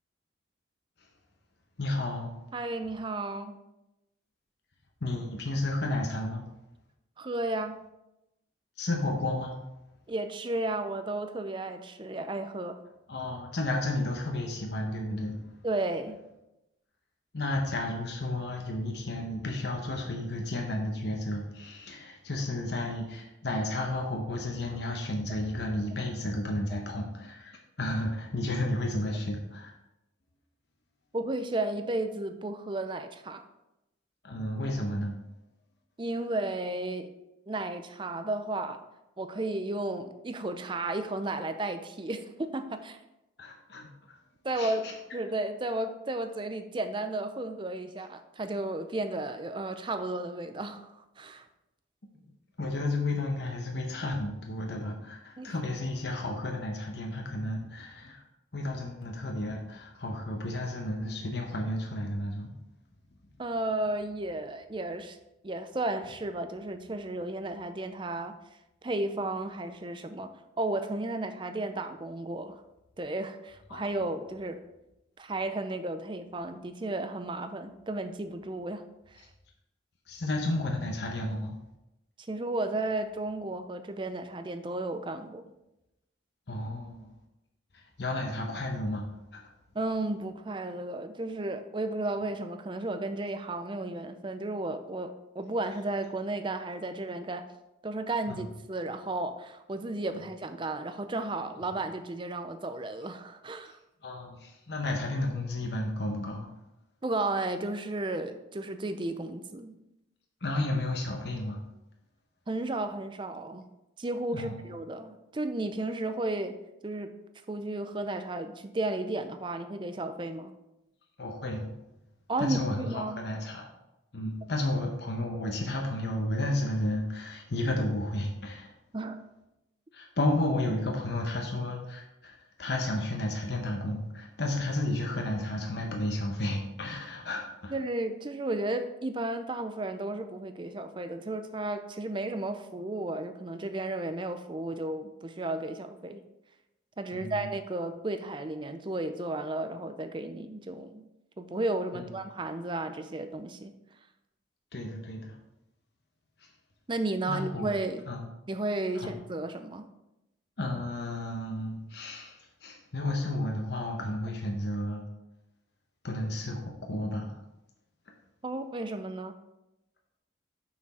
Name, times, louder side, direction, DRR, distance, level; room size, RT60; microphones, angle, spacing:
voice 1, 1.8-2.3 5.0-6.5 8.8-9.6 13.1-15.5 17.3-29.7 34.2-35.1 43.4-43.9 44.6-44.7 52.6-58.2 58.5-62.5 73.7-73.8 80.1-81.5 86.5-87.1 88.0-89.1 89.3-89.4 98.3-98.5 104.0-106.4 110.4-111.6 114.3-114.7 121.2-121.7 122.4-123.7 124.1-128.7 129.9-137.7 147.1-147.5 151.9-152.1 154.7-155.3 157.3-157.7 158.1-158.3 159.0-159.1 160.6-165.0 166.0-167.4, left 1 dB, 60° left, 1 dB, 0.9 m, -32 dB
voice 2, 2.5-3.6 7.2-7.8 10.1-12.8 15.6-16.2 26.7-26.8 31.1-33.5 36.0-37.1 37.5-38.8 39.2-43.0 44.4-44.9 45.1-51.5 55.4-55.5 63.4-65.2 65.4-68.3 68.8-70.3 70.6-72.6 73.0-74.6 75.2-79.2 82.3-85.4 89.7-97.5 97.8-103.8 107.0-109.8 112.5-113.7 114.0-116.6 116.8-117.1 117.5-120.5 122.3-123.2 128.9-129.2 137.7-146.2 147.0-151.1 151.4-153.7 156.9-158.1 158.5-159.9 168.4-169.3, right 2 dB, 25° right, 9 dB, 0.5 m, -33 dB
6.1 x 5.9 x 4.2 m, 0.92 s
head